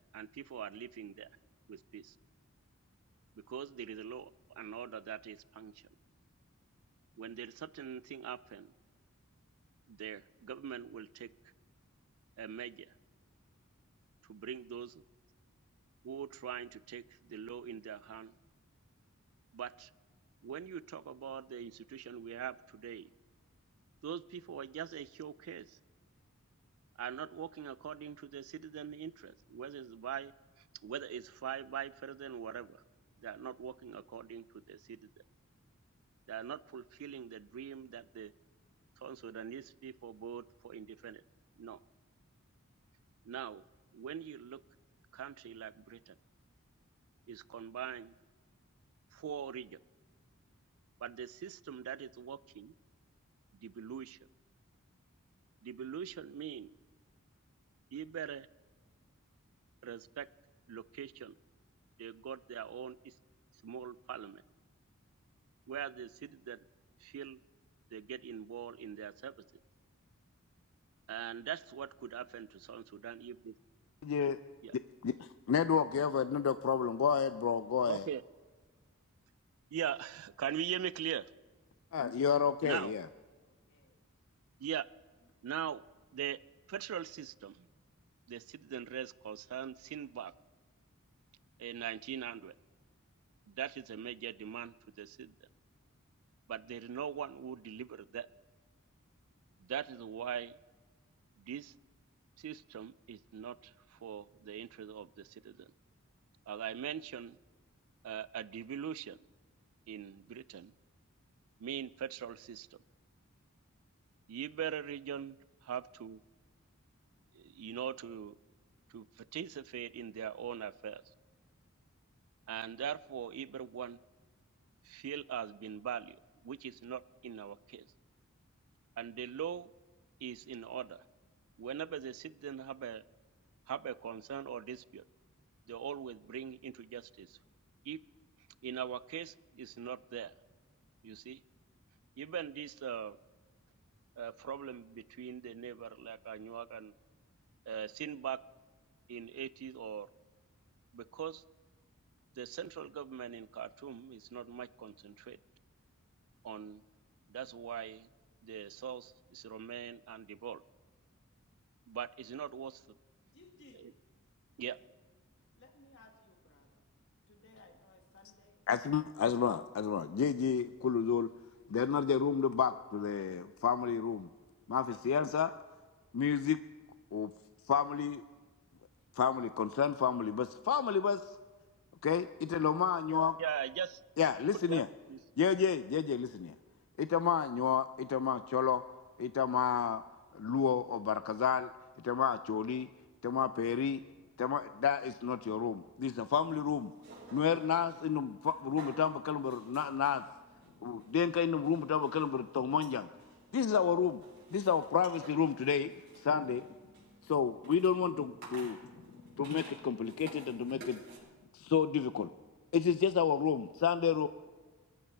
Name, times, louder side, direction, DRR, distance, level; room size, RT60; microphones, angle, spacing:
voice 1, 0.1-1.3 1.7-2.1 3.5-5.7 7.2-8.7 9.9-11.3 12.4-12.9 14.3-14.9 16.0-18.3 19.5-19.9 20.4-23.1 24.0-25.8 27.0-30.3 30.8-32.8 33.2-35.1 36.3-38.3 39.0-41.2 41.6-41.8 43.2-43.6 43.9-44.6 45.1-46.1 47.3-48.1 49.1-49.8 51.0-52.7 53.5-54.2 55.6-56.7 57.9-58.5 59.8-60.3 60.7-61.4 62.0-63.1 63.6-64.4 65.7-66.6 67.0-67.4 67.9-69.3 71.1-73.5 74.6-74.8 77.9-78.2 79.7-81.3 82.6-82.9 84.6-84.9 85.4-85.8 86.1-86.4 86.7-87.7 88.3-90.3 91.6-92.5 93.5-95.3 96.5-98.3 99.6-100.6 101.4-101.7 102.4-105.7 106.5-107.4 108.0-109.2 109.9-110.7 111.6-112.8 114.3-115.4 115.6-116.2 117.3-118.3 118.9-121.0 122.5-124.0 124.8-126.2 126.4-127.9 129.0-129.7 130.2-131.0 131.6-133.0 133.7-135.0 135.7-137.4 137.9-138.0 138.6-140.3 141.0-141.4 142.2-143.2 144.2-146.9 147.7-148.4 149.1-150.1 150.9-151.4 152.4-155.4 156.4-156.8 157.3-158.1 158.4-160.6 161.9-162.8 163.8-163.9 164.6-164.8 183.4-184.0 184.7-184.8 185.1-185.2, right 8 dB, 85° right, 20 dB, 0.4 m, -42 dB
voice 2, 74.0-74.4 75.0-78.0 81.9-83.1 168.7-171.3 171.7-174.3 174.7-175.5 176.1-176.6 177.1-177.3 177.7-178.2 179.2-181.2 182.0-183.4 184.2-184.9 185.4-186.6 187.0-188.8 189.2-190.0 190.3-191.7 192.0-192.9 193.2-194.0 194.4-196.9 197.3-200.2 200.8-203.1 203.5-204.2 204.5-206.7 207.2-208.8 209.4-211.0 211.5-212.3 212.7-214.3, left 7 dB, 75° left, 13 dB, 0.4 m, -30 dB
voice 3, 83.4-83.9 163.3-163.9 164.6-164.9 165.6-166.8 167.3-168.6 169.2-169.3 174.9-175.0, left 2 dB, 60° left, 3 dB, 1.9 m, -60 dB
sound 1, 196.3-211.2, right 2 dB, 50° right, 4.8 m, -53 dB
23.0 x 14.0 x 3.4 m, 1.4 s
head